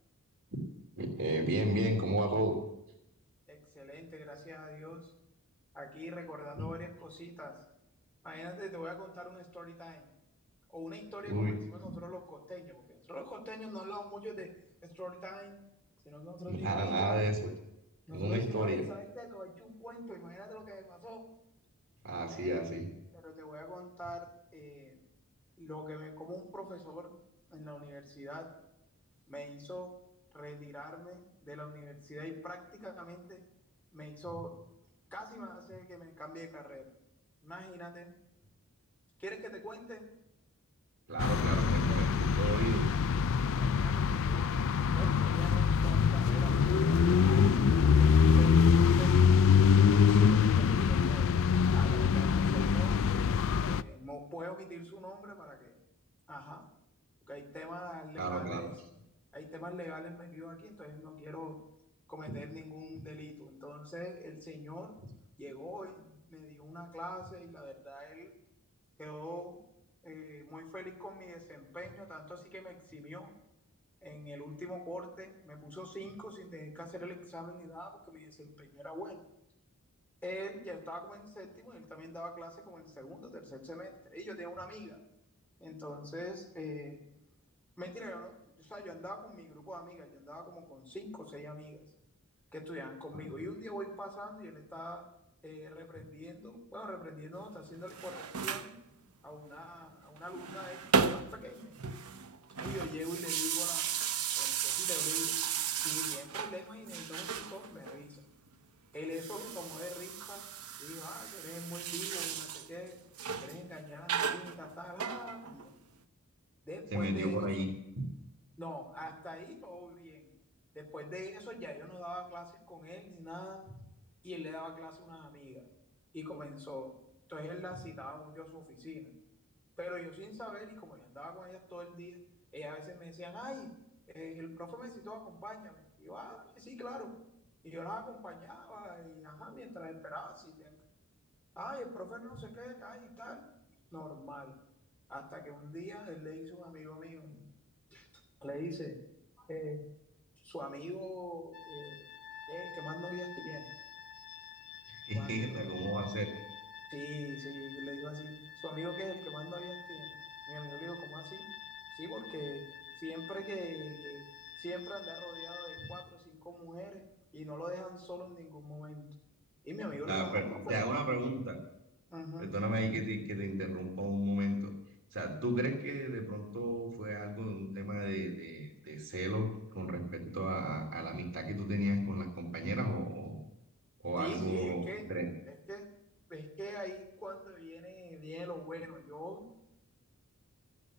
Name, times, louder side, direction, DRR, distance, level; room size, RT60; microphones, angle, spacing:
voice 1, 1.0-2.6 6.6-6.7 11.2-11.6 16.5-17.5 18.1-18.8 22.0-22.9 41.1-43.0 58.2-58.7 93.1-93.2 116.9-118.0 154.9-156.3 165.8-165.9 170.1-170.4 170.7-171.6 172.4-174.7 175.1-183.4 184.0-185.3, right 1 dB, 60° right, 2 dB, 3.1 m, -34 dB
voice 2, 3.5-5.1 5.7-7.6 8.2-10.1 10.7-14.5 14.8-15.6 16.0-17.3 18.1-21.2 22.3-22.6 23.2-25.0 25.6-27.2 27.5-28.5 29.3-29.9 30.3-33.4 33.9-34.5 35.1-36.9 37.4-38.2 39.2-40.1 43.5-44.6 44.9-49.5 50.0-51.3 51.7-53.0 53.7-55.8 56.3-56.7 57.3-58.7 59.3-61.6 62.1-64.9 65.4-68.4 69.0-69.6 70.0-73.3 74.0-79.3 80.2-85.0 85.6-87.0 87.8-91.8 92.5-95.0 95.4-98.8 99.2-101.7 102.6-103.9 104.3-105.4 105.8-108.2 108.9-110.5 110.8-113.0 113.3-115.7 116.6-117.5 118.6-120.3 120.7-123.6 124.2-125.6 126.1-127.0 127.3-129.1 129.8-132.2 132.5-133.7 134.1-137.1 137.6-140.8 141.6-143.4 143.9-144.5 145.1-147.4 147.9-148.1 148.4-149.0 149.4-149.8 150.4-152.1 152.5-153.7 155.1-155.7 156.9-158.3 158.6-160.1 160.5-161.5 161.9-162.7 163.0-164.3 164.6-167.0 167.3-169.1 169.6-170.8 172.1-172.5 184.2-185.1 185.5-185.9 186.3-189.4, left 1 dB, 10° left, 2 dB, 3.0 m, -45 dB
sound 1, 41.2-53.8, left 6 dB, 65° left, 0.4 m, -25 dB
sound 2, 97.7-98.7 100.2-101.5 101.8-106.6 106.9-108.0 109.0-112.7 113.2-113.6 114.1-115.7, right 7 dB, 75° right, 0.9 m, -35 dB
sound 3, 151.5-166.0, left 9 dB, 85° left, 1.3 m, -48 dB
14.5 x 9.5 x 8.0 m, 0.82 s
head